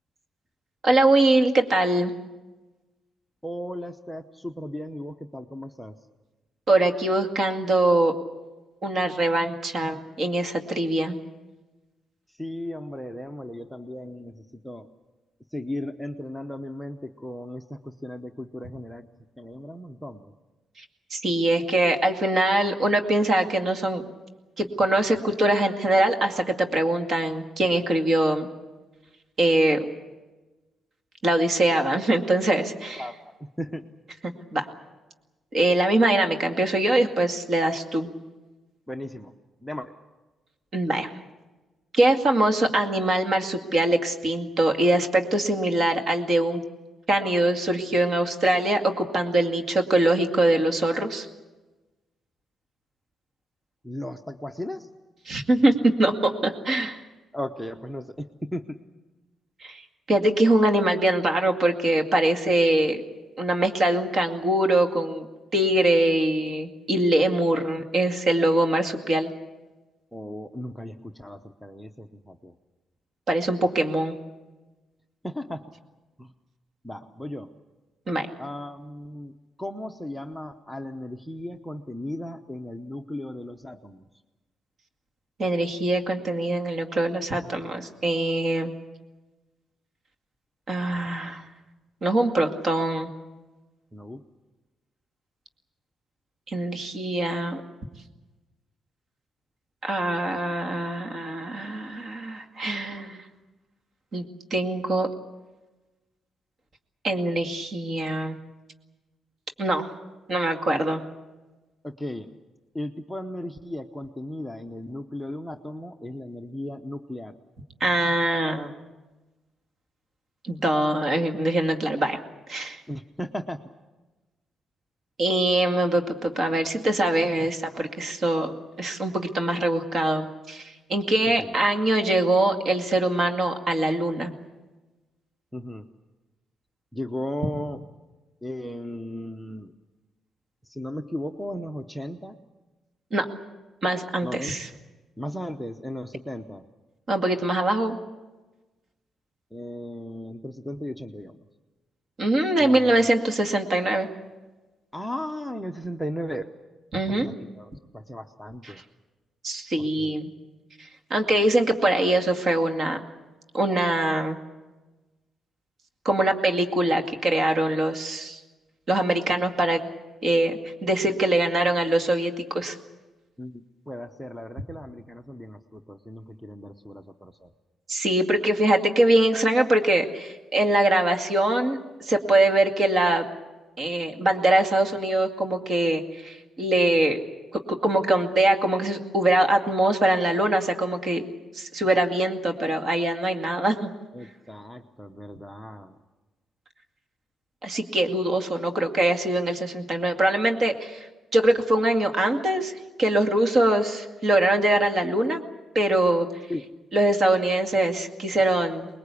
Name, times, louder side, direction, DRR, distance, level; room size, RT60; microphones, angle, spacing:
voice 1, 0.8-2.1 6.7-8.1 8.8-11.2 20.8-20.9 21.1-24.0 24.6-28.5 29.4-29.9 31.2-33.1 34.2-34.7 35.5-38.1 40.7-41.1 41.9-46.6 47.1-51.3 55.3-55.7 56.0-57.0 59.6-63.0 63.4-65.3 65.5-69.3 73.3-74.2 78.1-78.3 85.4-88.7 90.7-91.4 92.0-93.1 96.5-97.6 99.8-103.2 104.1-104.3 104.5-105.1 107.0-108.4 109.6-109.8 110.3-111.0 117.8-118.7 120.4-122.2 122.5-122.8 125.2-134.3 143.1-143.3 143.8-144.7 147.1-148.0 152.2-154.1 156.9-157.3 158.6-158.8 159.4-160.3 160.8-163.0 163.5-164.4 166.0-168.4 168.9-169.8 170.2-172.8 177.9-183.3 183.8-187.2 187.5-191.2 191.5-193.9 197.6-201.1 201.3-202.7 203.0-205.4 205.7-206.3 206.9-208.9, right 1 dB, 40° right, 4 dB, 2.2 m, -23 dB
voice 2, 3.4-5.9 12.4-14.9 15.5-19.0 19.4-20.3 33.0-33.9 38.9-39.3 39.6-39.9 53.8-54.9 57.3-58.8 70.1-72.5 75.2-75.7 76.2-76.3 76.8-77.5 78.4-79.3 79.6-84.0 93.9-94.2 111.8-112.3 112.7-117.4 122.9-123.6 131.4-131.5 135.5-135.9 136.9-137.8 138.4-139.7 140.6-142.4 144.2-144.5 145.2-146.6 149.5-151.4 152.6-153.1 154.9-156.5 157.1-158.8 160.0-160.2 173.4-177.5 194.1-196.0 206.5-206.6, left 1 dB, ahead, 4 dB, 0.8 m, -36 dB
24.0 x 20.5 x 8.4 m, 1.2 s
cardioid pair, 125°, 0 cm